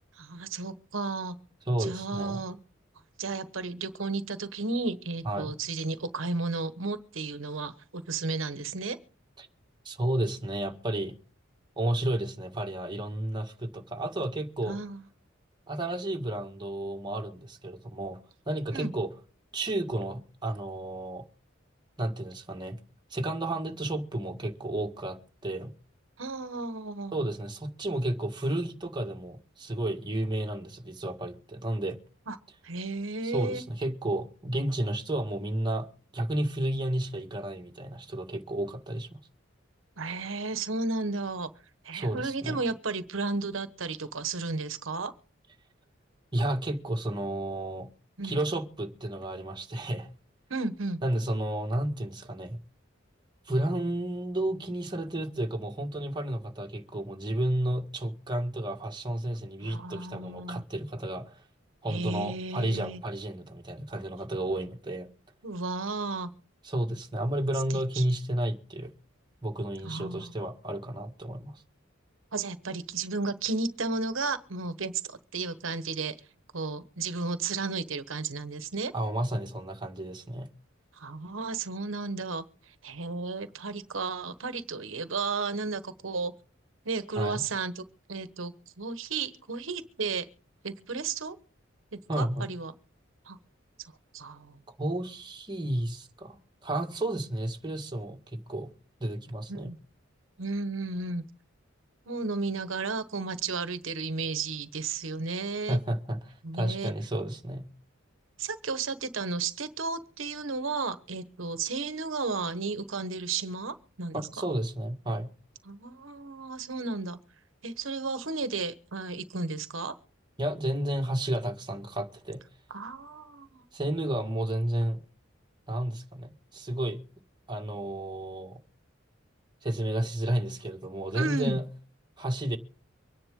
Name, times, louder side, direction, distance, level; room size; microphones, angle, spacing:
voice 1, 0.2-1.3 1.8-2.6 3.2-9.0 14.7-15.0 18.7-18.9 26.2-27.3 32.3-32.4 32.6-33.6 40.0-41.5 41.8-45.1 48.2-48.4 50.5-51.0 59.6-60.6 61.9-63.0 65.4-66.3 67.9-68.0 69.8-70.3 72.3-76.1 76.5-78.9 81.0-82.4 82.8-86.3 86.8-87.8 88.1-90.3 90.6-91.4 91.9-92.7 93.3-93.4 94.1-94.6 99.5-99.8 100.4-101.2 102.1-105.8 106.4-106.9 108.4-114.4 115.6-117.2 117.6-119.9 122.7-123.6 131.1-131.6, right 3 dB, 85° right, 1.1 m, -33 dB
voice 2, 1.7-2.4 5.2-5.5 9.4-9.5 9.8-11.1 11.8-14.8 15.7-18.2 18.4-19.1 19.5-21.2 22.0-22.8 23.1-25.7 27.1-32.0 33.2-35.9 36.1-39.2 41.9-42.6 46.3-47.9 48.2-50.1 51.0-52.6 53.4-61.4 61.8-65.1 66.6-68.9 69.4-71.6 78.9-80.5 87.1-87.4 92.1-92.5 94.7-96.4 96.6-98.2 98.5-98.7 99.0-99.7 105.7-107.7 114.1-115.3 120.4-122.4 123.7-125.0 125.7-127.0 127.5-128.6 129.6-131.6 132.2-132.6, right 1 dB, 25° right, 1.8 m, -32 dB
24.5 x 10.5 x 3.7 m
head